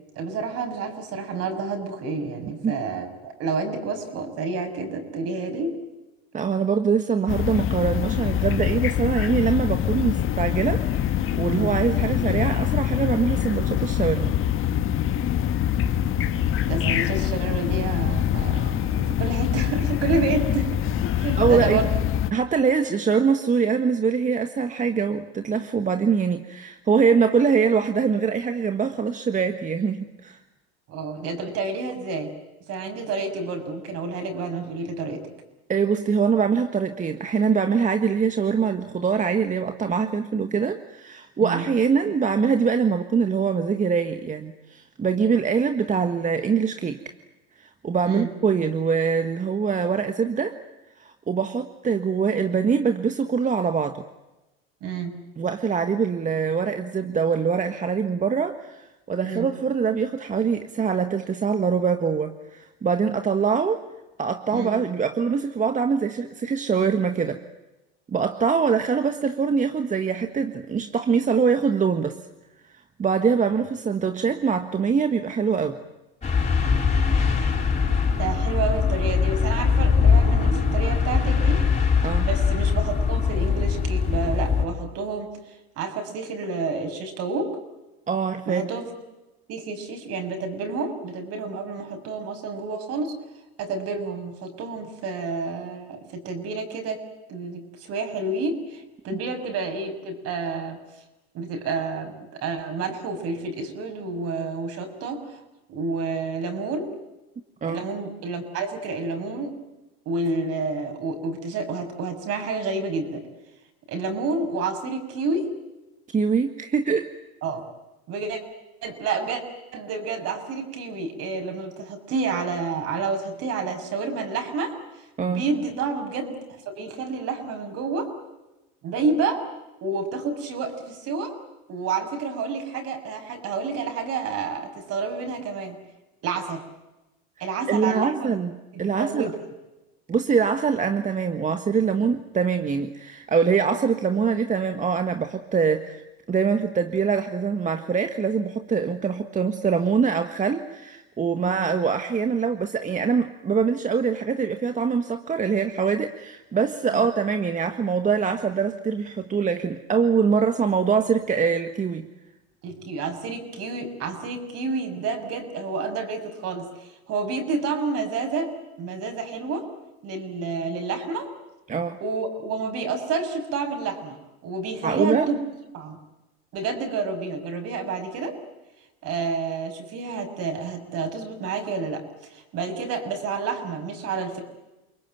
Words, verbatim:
بصراحة مش عارفة الصراحة النهاردة هاطبخ إيه يعني، فلو عندِك وصفة سريعة كده تقوليها لي؟ لأ، هو أنا برضه لسه النهارده ما قررناش هنتغدى إيه، بس أنا يعني لمّا باكون مستعجلة واللي هو عايز حاجة سريعة، أسرع حاجة باعملها سندوتشات الشاورما. ده سندوتشات الشاورما دي في كل حتة في كل بيت. أو أنا لأ، برضه حتى اللي هي الش الشاورما السوري أنا بالنسبة لي هي أسهل حاجة وبتتلف وبعدين يعني هو هي بناكلها هي لوحدها من غير أي حاجة جنبها خلاص شبعت يعني. آه، يعني طب بتعمليها إزاي؟ بس أنا عندي طريقتي برضه، ممكن أقولها لِك بعد ما تقولي لي طريقتِك. آآ بُصّي، هو أنا باعملها بطريقتين، أحيانًا باعملها عادي اللي هي شاورما الخضار عادي اللي هي باقطّع معاها فلفل وكده، إمم. وأحيانًا باعملها دي بقى لمّا باكون اللي هو مزاجي رايق يعني، باجيب القالب بتاع الEnglish cake وباعمله إمم. foil واللي هو ورق زبدة، وباحط جواه البانيه باكبسه كلّه على بعضه، إمم. واقفل عليه بالورق الزبدة والورق الحراري من برّه، وادخّله إمم. الفرن ده بياخد حوالي ساعة إلا تِلت، ساعة إلا ربع جوّه، وبعدين أطلّعه أقطّعه بقى إمم. بيبقى كلّه ماسك في بعضه عامل زي ش سيخ الشاورما كده، باقطّعه وادخّله بس الفرن ياخد زي حتّة مش تحميصة اللي هو ياخد لون بس، وبعديها باعمله في الساندوتشات مع التومية بيبقى حلو أوي. ده حلوة أوي الطريقة دي، بس أنا عارفة كنت باعمل نفس الطريقة بتاعتِك دي، آه. بس مش باحطهم في الEnglish cake بقى، لأ باحطهم عارفة في سيخ ال الشيش طاووق؟ آه عارفاه. باحطهم في سيخ الشيش يعني باتبّلهم باتبّلهم قبل ما أحطهم أصلًا جوّه خالص، أتبّلهم وأحطهم في في التتبيلة كده شوية حلوين، التتبيلة بتبقى إيه، بتبقى بتبقى آآ ملح وفلفل أسود و وشطة وليمون، آه. الليمون اللم على فكرة الليمون وال و واكتش وهت وهتسمعي حاجة غريبة جدًا، الليمون وعصير الكيوي. كيوي! آه، بجد لأ بجد بجد عصير الكيوي آآ لمّا بتحطيه على على وتحطيه على الشاورما اللحمة، آه. بيدّي طعم بجد، فبيخلّي اللحمة من جوّه دايبة وما بتاخدش وقت في السِوَى، وعلى فكرة هاقول لِك حاجة ح هاقول لِك على حاجة هتستغربي منها كمان، العسل، العسل على اللحمة العسل، العسل بتدوّبها. بُصّي العسل أنا تمام، وعصير الليمون تمام يعني، أو اللي هي عصرة ليمونة دي تمام، آه أنا باحط دايمًا في التتبيلة تحديدًا مع الفراخ لازم باحط ممكن أحط نُص ليمونة أو خل، ومع وأحيانًا لو بس يعني أنا ما باعملش أوي للحاجات اللي بيبقى فيها طعم مسكّر اللي هي الحوادق، بس آه إمم. تمام يعني عارفة موضوع العسل ده ناس كتير بيحطوه، لكن أول مرّة أسمع موضوع عصير الك الكيوي. الكيوي عصير الكيوي عصير الكيوي ده بجد هو underrated خالص، هو بيدّي طعم مزازة مزازة حلوة لل للحمة آه. و وما بيأثّرش في طعم اللحمة، وبيخلّيها تدوب معقولة! بسرعة، بجد جرّبيها، جرّبيها بعد كده آآ شوفيها هت هت هتضبط معاكِ والّا لأ، بعد كده بس على اللحمة مش على الفراخ.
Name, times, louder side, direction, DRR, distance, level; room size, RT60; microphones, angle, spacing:
voice 1, 0.2-5.8 11.5-11.7 16.7-20.7 21.2-21.9 30.9-32.3 32.7-35.2 41.4-41.7 48.1-48.3 54.8-55.1 59.2-59.5 64.5-64.7 78.2-81.6 82.2-87.6 88.5-88.9 89.5-93.1 93.6-97.0 97.3-100.8 101.3-105.4 105.7-106.9 107.7-109.6 110.1-113.2 113.9-115.5 117.4-117.6 118.1-118.4 118.8-119.4 119.7-124.8 125.2-128.1 128.8-129.4 129.8-131.4 131.7-135.8 136.2-136.6 137.4-138.4 138.7-139.3 151.4-151.7 156.9-157.1 162.6-169.7 170.0-171.3 172.0-175.4 175.7-176.0 176.5-178.3 179.0-184.4, right 4 dB, 55° right, 6 dB, 6.9 m, -29 dB
voice 2, 6.3-14.3 21.4-21.8 22.3-30.4 35.7-47.0 47.6-50.6 51.0-54.0 55.4-63.8 64.2-67.4 68.1-72.2 73.0-75.8 82.0-82.3 88.1-88.7 107.6-107.8 116.1-117.1 125.2-125.4 137.7-138.5 138.8-139.3 140.1-146.0 146.3-162.1 171.7-172.0 174.8-175.3, right 6 dB, 25° right, 7 dB, 1.6 m, -23 dB
sound 1, 7.3-22.3, left 10 dB, 45° left, 1.6 m, -24 dB
sound 2, 76.2-84.6, left 5 dB, 25° left, 7.5 m, -21 dB
29.0 x 21.0 x 9.2 m, 1.0 s
supercardioid pair, 100°, 30 cm